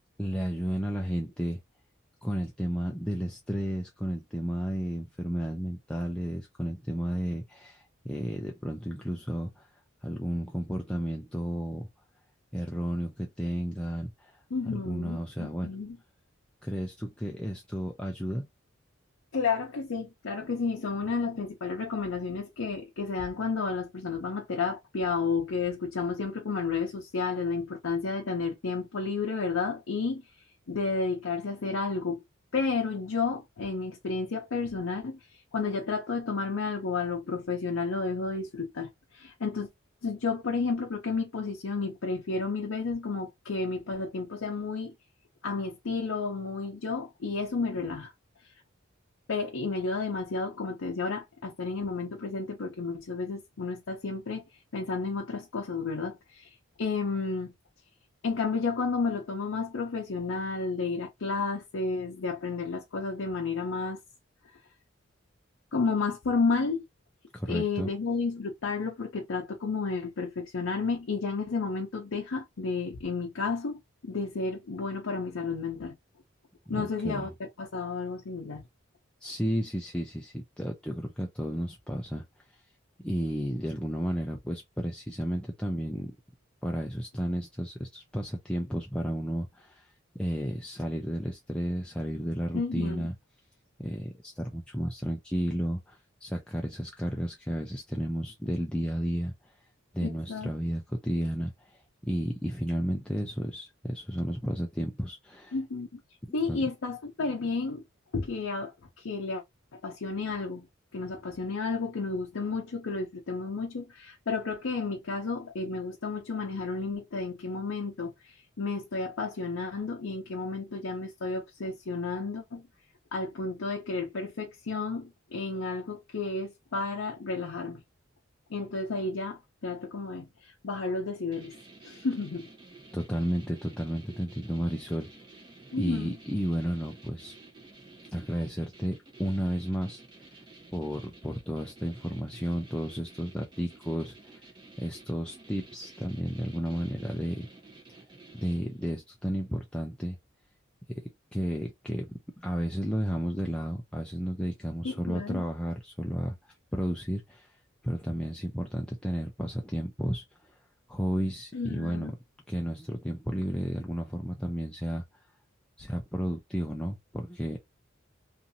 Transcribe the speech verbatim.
le ayuden a la gente con el tema del estrés, con el tema de enfermedades mentales, con el tema de eh, de pronto incluso algún comportamiento erróneo que tengan, alguna, Ujú, o sea, bueno, ujú. ¿crees tú que esto ayuda? Claro que sí, claro que sí. Son una de las principales recomendaciones que, que se dan cuando las personas van a terapia o que escuchamos siempre como en redes sociales, la importancia de tener tiempo libre, ¿verdad? Y de dedicarse a hacer algo. Pero yo, en mi experiencia personal, cuando ya trato de tomarme algo a lo profesional, lo dejo de disfrutar. Entonces, yo, por ejemplo, creo que mi posición y prefiero mil veces como que mi pasatiempo sea muy a mi estilo, muy yo, y eso me relaja pe- y me ayuda demasiado, como te decía ahora, a estar en el momento presente porque muchas veces uno está siempre pensando en otras cosas, ¿verdad? Em, en cambio, ya cuando me lo tomo más profesional, de ir a clases, de aprender las cosas de manera más, como más formal, eh, Correcto. dejo de disfrutarlo porque trato como de perfeccionarme y ya en ese momento deja de, en mi caso, de ser bueno para mi salud mental. No sé Ok. si a vos te ha pasado algo similar. Sí, sí, sí, sí, sí, ta- yo creo que a todos nos pasa y de alguna manera, pues precisamente también para eso están estos, estos pasatiempos, para uno eh, salir del estrés, salir de la Ujú, rutina, eh, estar mucho más tranquilo, sacar esas cargas que a veces tenemos del día a día, de nuestra exacto. vida cotidiana y, y finalmente eso es, esos son los pasatiempos. Ujú. Sí, y Entonces, está súper bien que, a- que le apasione algo, que nos apasione algo, que nos guste mucho, que lo disfrutemos mucho, pero creo que en mi caso eh, me gusta mucho manejar un límite de en qué momento me estoy apasionando y en qué momento ya me estoy obsesionando al punto de querer perfección en algo que es para relajarme. Y entonces ahí ya trato como de bajar los decibeles. totalmente, totalmente te entiendo, Marisol. Ujú. Y, y bueno, no, pues agradecerte una vez más por, por toda esta información, todos estos daticos, estos tips también de alguna manera de, de, de esto tan importante eh, que, que a veces lo dejamos de lado, a veces nos dedicamos Sí, solo a claro. trabajar, solo a producir, pero también es importante tener pasatiempos, hobbies y Claro. bueno, que nuestro tiempo libre de alguna forma también sea, sea productivo, ¿no? Porque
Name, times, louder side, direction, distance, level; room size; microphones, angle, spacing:
voice 1, 0.2-1.6 2.2-9.7 10.0-11.9 12.5-15.7 16.6-18.5 67.3-67.9 76.7-77.3 79.2-82.6 83.0-86.1 86.6-93.1 93.8-99.5 99.9-105.5 106.5-106.6 132.9-135.1 135.5-137.4 138.1-140.0 140.7-144.4 144.8-147.5 148.3-150.2 150.9-157.6 157.8-160.6 160.9-162.1 162.5-165.2 165.8-167.6, equal, 5° left, 0.3 m, -33 dB
voice 2, 14.5-16.0 19.3-32.2 32.5-39.7 40.0-44.9 45.4-48.1 48.4-48.5 49.3-57.5 58.2-64.0 65.7-66.9 67.5-76.0 76.7-78.7 92.5-93.1 100.0-100.5 105.5-106.0 106.3-107.8 108.1-109.4 109.7-110.7 110.9-122.7 123.1-127.8 128.5-131.6 131.8-132.5 135.7-136.1 154.8-155.4 161.5-162.1, left 4 dB, 80° left, 0.6 m, -32 dB
sound 1, 131.3-149.0, right 3 dB, 20° right, 0.8 m, -52 dB
2.7 x 2.5 x 2.6 m
head